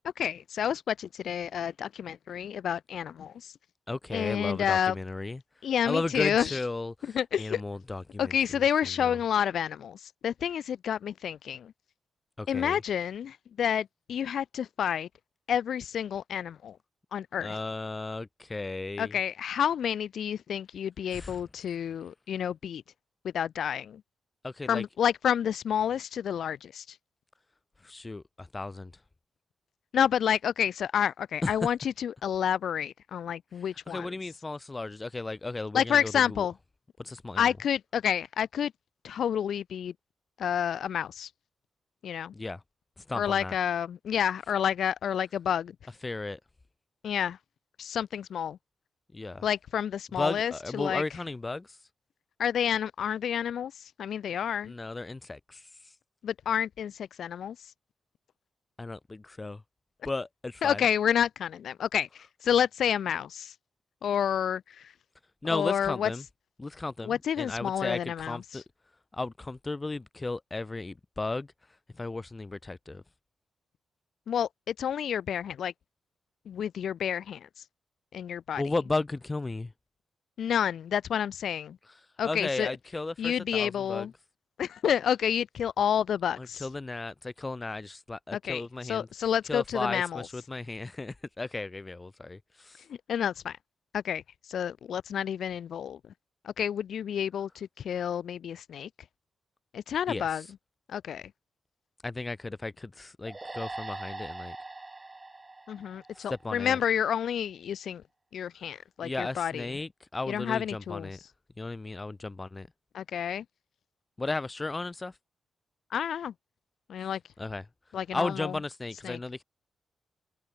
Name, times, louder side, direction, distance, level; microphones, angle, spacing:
voice 1, 0.2-3.5 4.1-4.9 5.6-6.6 7.1-7.6 8.2-11.7 12.5-15.1 15.5-16.8 17.1-17.6 19.0-22.8 23.3-24.0 24.7-27.0 29.9-34.1 35.7-36.5 37.4-38.7 39.0-39.9 40.4-41.3 42.0-42.3 43.1-45.7 47.0-47.4 47.8-48.6 49.4-51.0 52.4-54.7 56.2-57.7 60.6-63.5 64.0-64.9 65.5-66.1 67.1-68.6 74.3-75.7 76.5-77.6 78.1-78.6 80.4-81.8 82.2-82.7 83.2-84.1 84.6-86.7 88.3-90.3 93.1-93.6 93.9-96.0 96.4-98.9 99.7-100.4 100.9-101.2 105.7-108.0 108.3-109.7 110.3-111.1 112.9-113.4 115.9-116.3 116.9-117.2 117.9-118.5 119.0-119.2, left 9 dB, 75° left, 0.6 m, -29 dB
voice 2, 3.9-5.4 5.8-9.2 12.4-12.8 17.4-19.2 21.1-21.5 24.4-24.8 27.8-28.9 31.4-31.5 33.9-36.5 37.0-37.5 42.3-42.6 43.0-43.5 46.0-46.4 49.1-49.5 50.2-51.8 54.6-55.9 58.8-59.6 60.0-60.8 65.4-66.3 66.6-68.6 69.1-71.5 71.9-73.0 78.6-79.7 82.2-84.1 86.4-89.1 89.5-92.8 100.1-100.4 102.0-104.6 106.1-106.8 109.0-111.2 111.6-112.7 114.2-115.2 117.0-117.1 117.4-117.7 118.1-119.4, left 3 dB, 20° left, 3.5 m, -35 dB
sound 1, 103.3-106.7, right 2 dB, 20° right, 1.6 m, -42 dB
wide cardioid pair, 130°, 0 cm